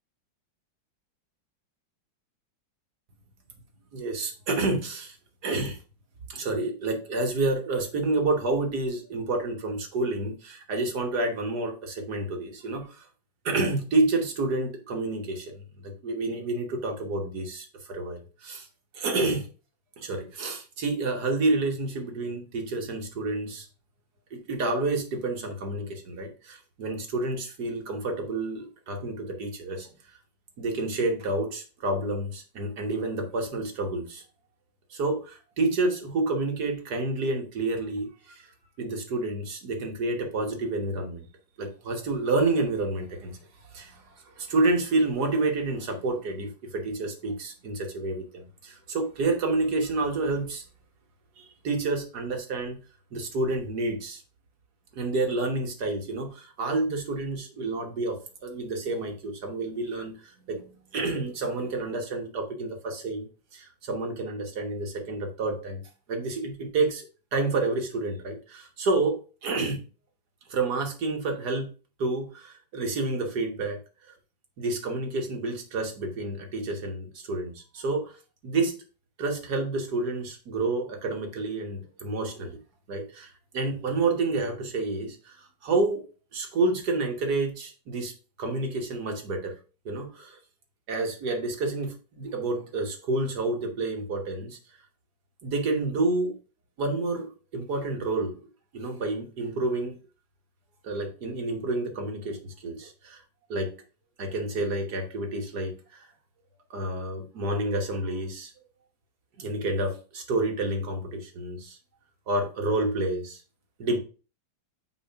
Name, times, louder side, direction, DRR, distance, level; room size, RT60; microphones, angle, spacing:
voice 1, 3.9-5.2 5.4-5.8 6.3-13.1 13.5-18.7 18.9-19.5 20.0-23.7 24.3-29.9 30.6-34.2 34.9-38.5 38.8-41.3 41.6-43.4 43.7-44.0 44.4-50.6 51.4-52.8 53.1-54.2 54.9-63.3 63.5-65.8 66.1-69.8 70.5-71.7 72.0-73.8 74.6-78.1 78.4-78.8 79.2-82.6 82.9-86.0 86.3-88.1 88.4-89.5 89.9-90.4 90.9-94.6 95.4-96.3 96.8-98.4 98.7-100.0 100.8-103.2 103.5-103.7 104.2-106.1 106.7-108.5 109.4-111.8 112.3-113.4 113.8-114.0, right 2 dB, 55° right, 3 dB, 1.7 m, -29 dB
8.9 x 3.8 x 3.4 m, 0.36 s
omnidirectional pair, 2.2 m